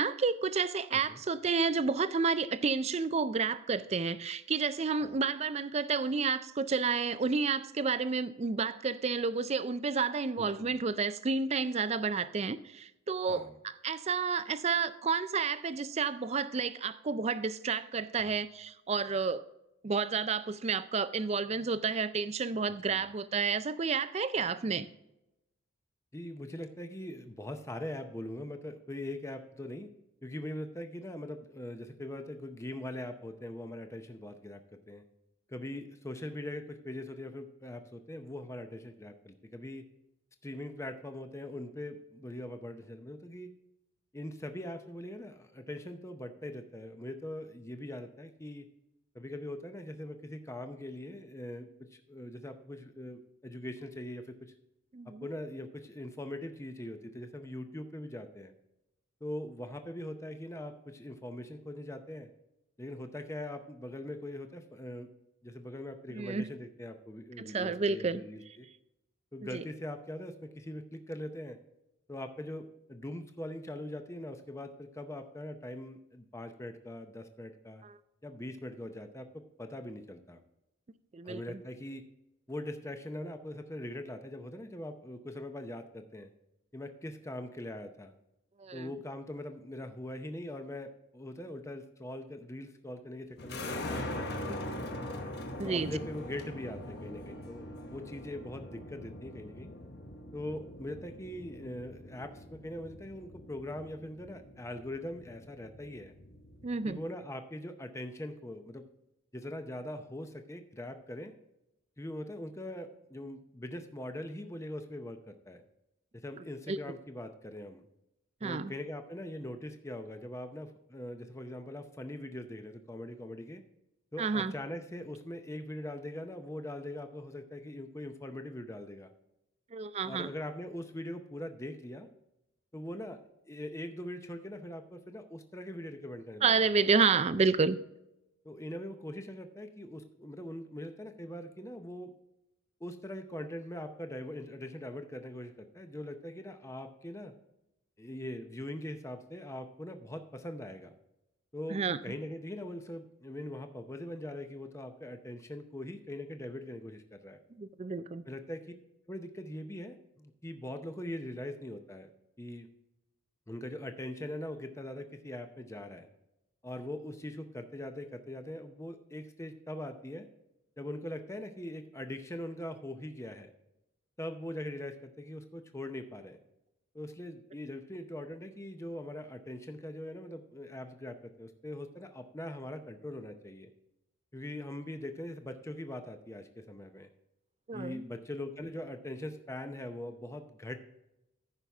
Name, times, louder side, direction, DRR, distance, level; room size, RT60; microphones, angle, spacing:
voice 1, 0.0-19.4 19.8-24.9 54.9-55.3 66.1-66.4 67.4-68.2 69.5-69.6 77.8-77.9 81.1-81.6 88.6-88.9 94.4-94.5 95.6-96.0 106.6-107.0 116.7-116.8 118.4-118.7 124.2-124.5 129.7-130.3 136.4-137.8 151.7-152.0 157.6-158.2 187.7-188.0, right 5 dB, 30° right, 14 dB, 0.4 m, -30 dB
voice 2, 10.4-10.8 13.3-13.6 18.2-18.4 22.9-23.1 26.1-29.9 30.2-34.6 34.9-35.0 35.5-39.8 40.4-43.5 44.1-48.7 49.1-54.5 55.2-58.5 59.2-62.3 62.8-65.1 65.4-68.7 69.3-71.6 72.1-77.8 78.2-80.4 81.2-82.0 82.5-86.3 86.7-88.1 88.7-94.9 95.6-99.7 100.3-106.1 106.8-108.9 109.3-111.3 112.0-115.6 116.1-117.8 118.4-123.6 124.1-129.1 130.0-132.1 132.7-133.2 133.4-136.7 138.4-142.1 142.8-147.3 148.0-150.9 151.5-157.4 158.3-158.6 159.1-162.1 162.4-162.7 163.5-166.1 166.6-170.3 170.8-173.5 174.2-176.4 176.9-183.7 184.3-187.1 187.7-190.8, left 1 dB, 15° left, 7 dB, 0.6 m, -42 dB
sound 1, 93.4-107.0, left 1 dB, 50° left, 1.1 m, -43 dB
14.0 x 5.7 x 3.4 m, 0.89 s
head